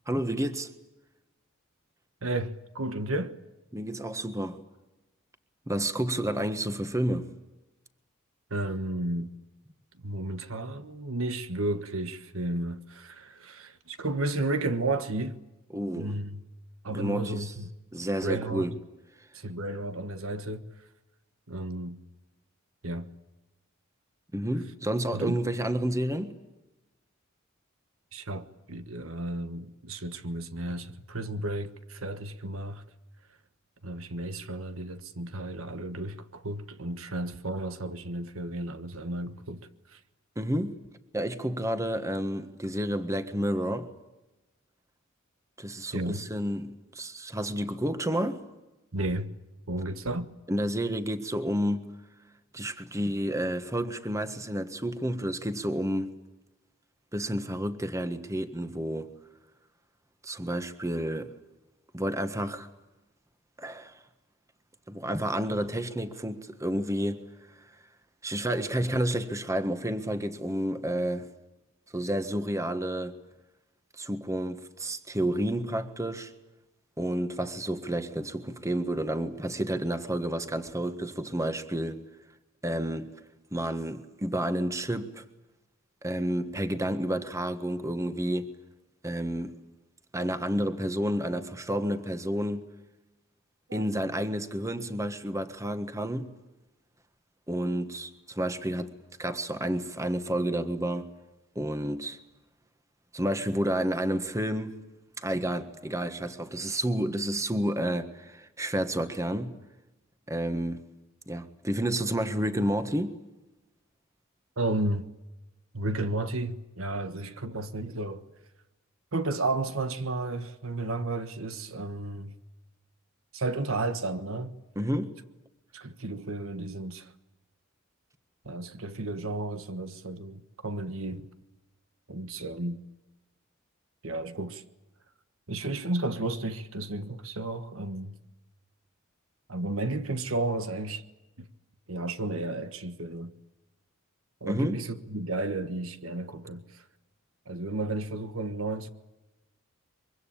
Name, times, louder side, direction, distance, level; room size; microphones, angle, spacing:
voice 1, 0.1-0.7 3.7-4.6 5.7-7.3 15.7-16.1 16.9-17.5 17.9-18.7 24.3-26.4 40.3-40.8 41.1-43.9 45.6-48.4 50.5-51.9 52.5-56.1 57.1-59.1 60.2-61.3 61.9-62.7 63.6-63.9 64.9-67.2 68.2-71.3 71.9-73.2 74.0-76.3 77.0-82.0 82.6-83.1 83.5-85.2 86.0-88.5 89.0-89.5 90.1-92.7 93.7-96.3 97.5-98.9 99.2-101.1 101.5-102.2 103.1-104.8 105.2-109.6 110.3-110.8 111.3-113.2 124.7-125.1 144.5-144.8, right 1 dB, 15° right, 1.5 m, -30 dB
voice 2, 2.2-3.3 8.5-9.3 10.0-15.4 15.9-16.4 16.8-17.7 18.2-18.7 19.3-20.6 21.5-22.0 22.8-23.1 25.1-25.4 28.1-32.8 33.8-40.0 45.9-46.2 48.9-49.3 49.7-50.3 93.7-93.8 114.6-115.1 115.7-118.2 119.1-122.3 123.3-124.5 125.7-127.1 128.4-131.3 132.1-132.8 134.0-134.6 135.5-138.1 139.5-141.0 141.4-141.5 141.9-143.3 144.4-146.8 147.5-148.9, right 2 dB, 80° right, 1.5 m, -33 dB
24.0 x 23.5 x 8.7 m
head